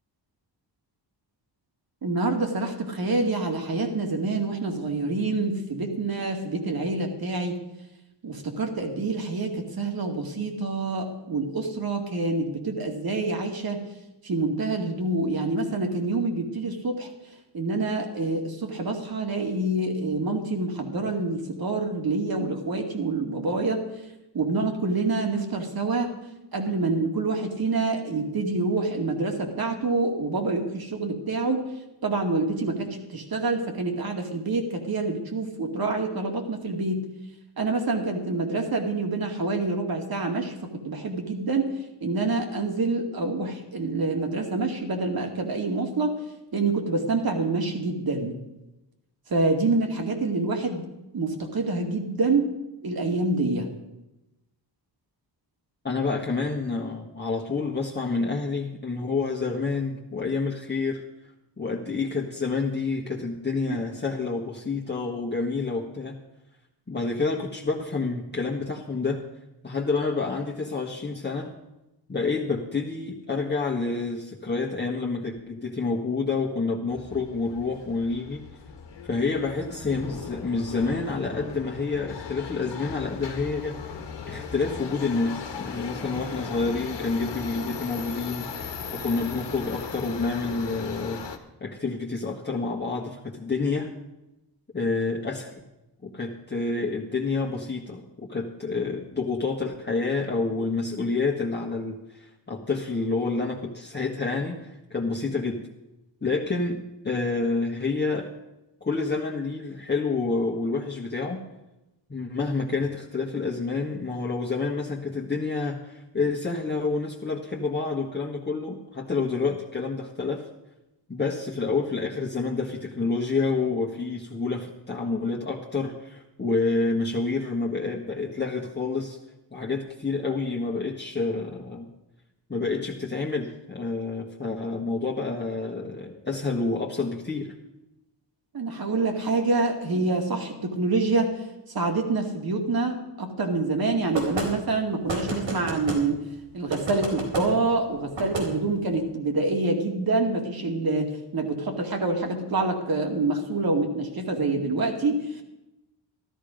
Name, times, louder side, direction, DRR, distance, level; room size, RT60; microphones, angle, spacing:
voice 1, 2.0-7.6 8.2-13.8 14.2-17.1 17.5-23.8 24.3-26.1 26.5-31.6 32.0-37.0 37.6-41.7 42.0-46.1 46.5-48.4 49.3-50.9 51.1-52.5 52.8-53.7 138.5-141.4 141.7-146.2 146.5-155.4, right 3 dB, 55° right, 3 dB, 2.3 m, -26 dB
voice 2, 55.8-61.0 61.6-66.2 66.9-69.2 69.6-71.5 72.1-78.5 79.1-88.7 88.9-91.2 91.6-93.9 94.7-95.6 96.0-105.6 106.2-108.3 108.8-111.4 112.1-120.5 121.1-129.2 129.5-131.9 132.5-137.5, left 3 dB, 25° left, -2 dB, 1.6 m, -28 dB
Subway metro underground, 76.9-91.4, left 6 dB, 70° left, 1.5 m, -37 dB
sound 1, 144.1-144.5 145.1-146.0 146.7-147.5 148.2-148.5, right 3 dB, 85° right, 4.4 m, -30 dB
14.0 x 12.5 x 5.1 m, 0.95 s
cardioid pair, 95°, 44 cm